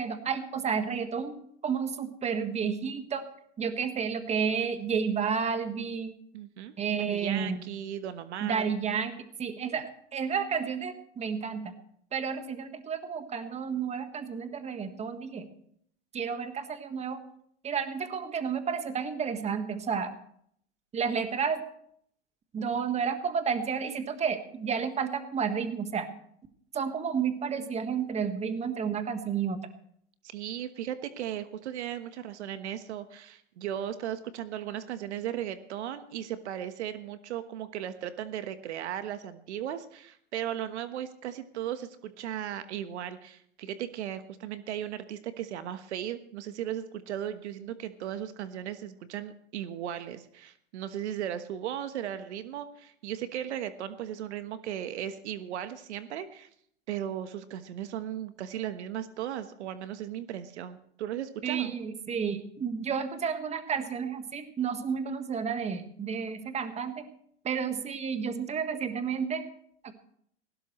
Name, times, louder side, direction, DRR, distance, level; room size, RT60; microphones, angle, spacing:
voice 1, 0.0-1.3 1.6-3.2 3.6-6.1 6.8-7.6 8.4-11.7 12.1-15.5 16.1-17.2 17.6-20.1 20.9-21.6 22.5-26.1 26.7-29.6 61.4-67.0 67.4-69.4 69.8-69.9, right 6 dB, 20° right, 9 dB, 1.6 m, -31 dB
voice 2, 6.3-6.7 7.1-8.6 30.2-56.5 56.9-61.7, right 10 dB, 70° right, 11 dB, 1.3 m, -36 dB
18.5 x 16.5 x 3.2 m, 0.66 s
hypercardioid pair, 120°, 35 cm